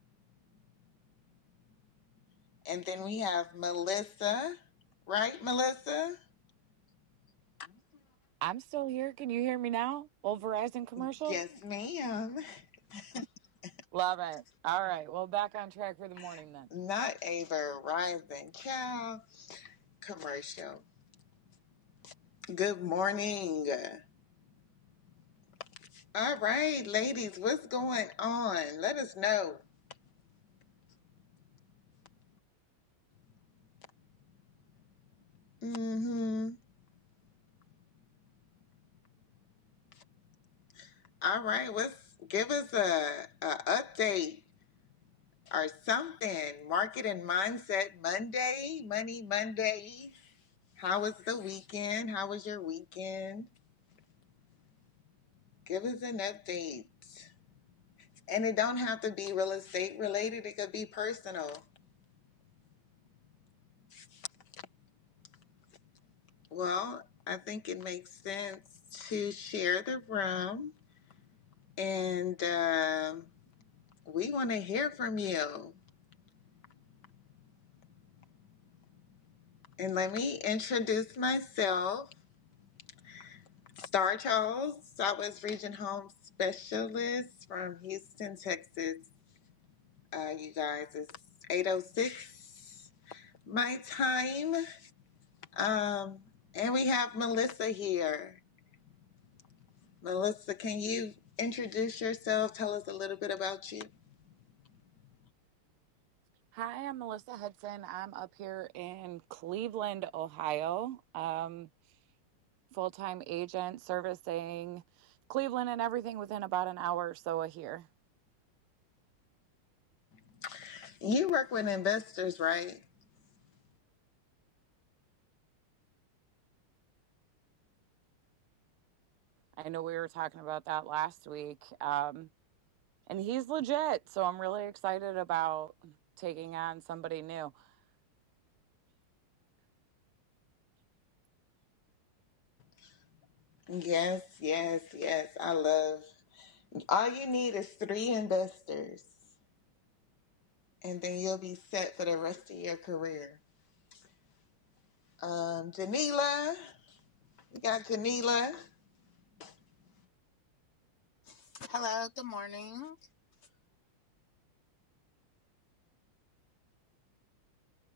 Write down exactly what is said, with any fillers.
And then we have Melissa, right, Melissa? I'm still here. Can you hear me now? Old Verizon commercial? Yes, ma'am. Love it. All right. Well, back on track for the morning then. Not a Verizon child commercial. Good morning. All right, ladies, what's going on? Let us know. Mm-hmm. All right, let's give us a, a update or something. Market and Mindset Monday, Money Monday. How was the weekend? How was your weekend? Give us an update. And it don't have to be real estate related. It could be personal. Well, I think it makes sense to share the room. And uh, we want to hear from you. And let me introduce myself. Star Charles, Southwest Region Home Specialist from Houston, Texas. Uh, you guys, it's eight oh six my time. Um, and we have Melissa here. Melissa, can you introduce yourself? Tell us a little bit about you. Hi, I'm Melissa Hudson. I'm up here in Cleveland, Ohio. Um, full-time agent servicing Cleveland and everything within about an hour or so of here. You work with investors, right? I know we were talking about that last week. Um, and he's legit, so I'm really excited about taking on somebody new. Yes, yes, yes. I love. All you need is three investors, and then you'll be set for the rest of your career. Um, Janila, we got Janila. Hello, good morning.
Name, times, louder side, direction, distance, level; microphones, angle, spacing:
voice 1, 2.7-4.6 5.1-6.2 11.0-12.6 12.9-13.3 16.2-16.4 16.7-19.7 20.0-20.8 22.0-22.1 22.4-24.0 25.9-29.6 35.6-36.6 40.8-40.9 41.2-42.0 42.3-44.4 45.5-50.1 50.8-53.5 55.7-56.8 57.1-57.3 58.3-61.6 63.9-64.0 66.5-68.6 68.9-70.7 71.8-73.3 74.1-75.7 79.8-82.1 83.0-83.4 83.8-86.1 86.4-89.0 90.1-91.1 91.5-92.8 93.1-94.9 95.5-96.2 96.5-98.4 100.0-103.9 120.4-122.8 143.7-149.0 150.8-153.4 155.2-156.7 157.5-158.7 159.4-159.5, left 6 dB, 50° left, 2.1 m, -33 dB
voice 2, 8.4-11.4 13.9-16.7 106.5-111.7 112.7-117.9 129.6-132.3 133.1-137.5, right 13 dB, 80° right, 1.6 m, -35 dB
voice 3, 161.3-163.0, left 6 dB, 85° left, 3.7 m, -38 dB
omnidirectional pair, 2.4 m